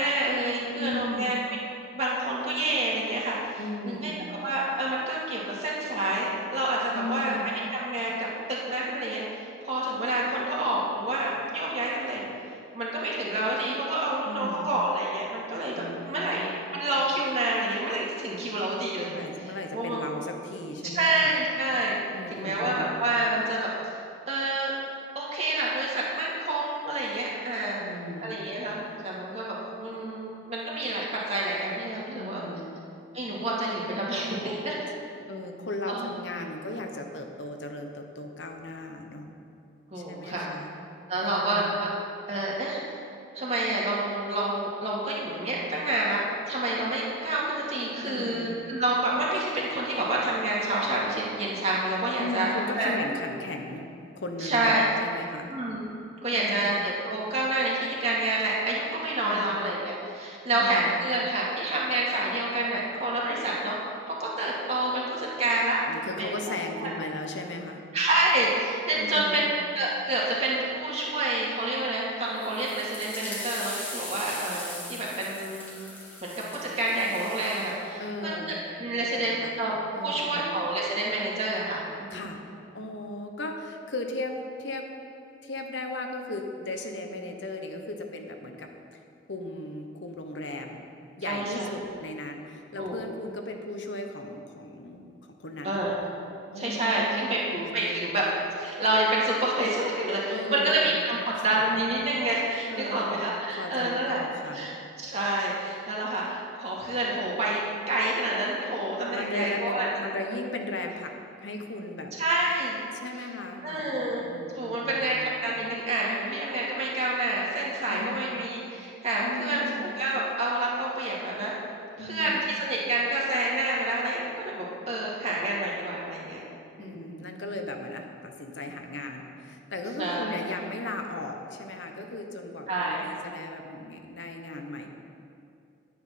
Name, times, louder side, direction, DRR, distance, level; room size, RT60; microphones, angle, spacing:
voice 1, 0.0-1.4 2.0-12.3 12.7-19.2 19.7-20.0 20.9-22.0 22.3-23.9 24.3-24.7 25.1-27.8 28.2-32.5 33.1-34.7 35.9-36.1 39.9-40.4 41.1-41.9 42.3-42.8 43.3-52.5 52.8-52.9 54.4-54.9 55.5-55.8 56.2-63.8 64.1-65.8 66.2-66.9 67.9-75.7 76.2-78.4 78.8-79.7 80.0-82.3 91.2-91.7 92.8-93.0 95.6-96.0 96.6-98.2 98.6-104.2 104.5-104.7 105.0-109.9 112.1-112.8 113.6-114.2 114.5-121.5 122.0-126.4 126.8-127.1 130.0-130.3 132.7-133.1, right 1 dB, 35° right, -4 dB, 2.3 m, -28 dB
voice 2, 0.8-1.4 3.6-4.3 6.9-7.5 14.2-14.7 15.7-16.6 18.9-21.4 22.1-22.9 27.8-28.4 32.1-32.8 35.3-39.3 40.0-40.7 41.2-41.7 48.0-48.6 52.2-53.9 54.1-55.5 56.3-56.8 59.2-59.6 60.5-60.9 65.9-67.8 68.9-69.5 78.0-79.1 79.4-79.6 79.9-80.5 82.1-82.4 82.7-84.8 85.4-88.7 89.3-90.8 91.2-95.0 95.4-95.8 96.5-98.1 100.3-101.0 101.3-101.6 102.7-103.2 103.5-104.7 109.1-111.1 111.4-112.1 112.9-115.3 117.9-118.2 119.2-119.9 122.0-122.4 126.8-134.9, left 2 dB, 80° left, 4 dB, 1.1 m, -37 dB
sound 1, 72.4-77.8, left 1 dB, 10° left, 1.6 m, -40 dB
9.9 x 9.6 x 5.8 m, 2.6 s
head